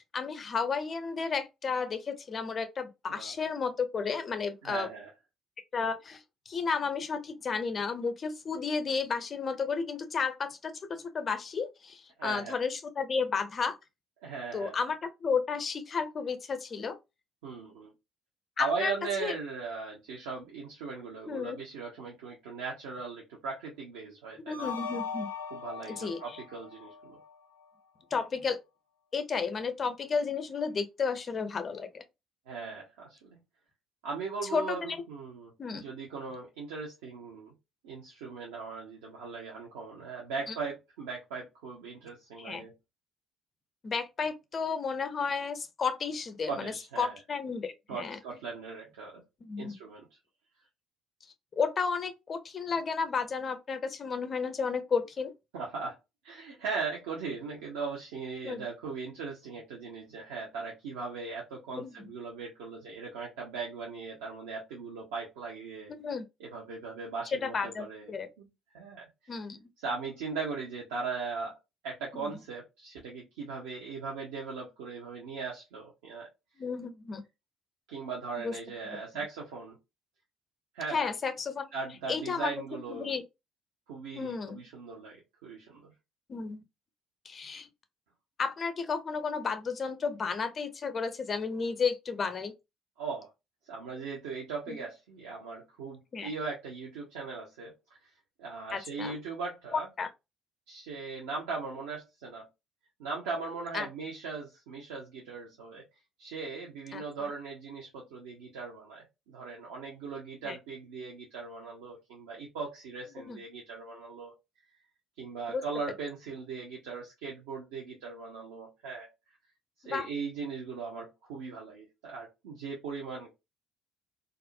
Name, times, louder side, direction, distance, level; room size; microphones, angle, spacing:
voice 1, 0.0-4.9 5.7-13.7 14.5-17.0 18.6-18.9 19.2-19.4 21.3-21.6 24.5-25.3 25.9-26.4 28.1-28.6 29.1-32.0 34.5-35.0 35.6-35.8 40.5-40.6 42.4-42.6 43.8-48.2 49.4-49.8 51.6-55.3 58.4-58.7 61.7-61.9 65.9-66.2 67.3-68.3 69.3-69.6 72.1-72.4 76.6-77.2 78.4-78.5 80.9-81.6 82.1-82.5 82.9-83.2 84.1-84.6 86.3-86.6 87.2-87.7 88.4-92.5 94.7-94.8 96.1-96.3 98.7-99.2 99.7-100.1 103.7-103.9 106.9-107.0 110.4-110.6 113.1-113.4 115.5-115.6 119.8-120.1, left 5 dB, 40° left, 0.5 m, -32 dB
voice 2, 4.6-5.1 12.2-12.6 14.2-14.8 17.4-17.9 18.6-24.7 25.5-27.2 32.5-33.4 34.0-37.5 37.8-42.7 46.5-47.2 47.9-49.2 49.6-50.1 55.5-56.0 56.2-65.9 66.4-68.5 68.7-69.3 69.8-71.6 71.8-76.3 77.9-79.8 80.7-81.1 81.7-83.1 83.9-85.9 93.0-93.3 93.7-97.7 98.4-99.9 100.7-102.5 103.0-105.8 106.2-114.3 115.2-119.1 119.9-123.3, right 4 dB, 75° right, 0.6 m, -39 dB
sound 1, 24.5-27.6, left 6 dB, 90° left, 0.4 m, -40 dB
2.4 x 2.0 x 2.6 m
figure-of-eight pair, 50°, 0 cm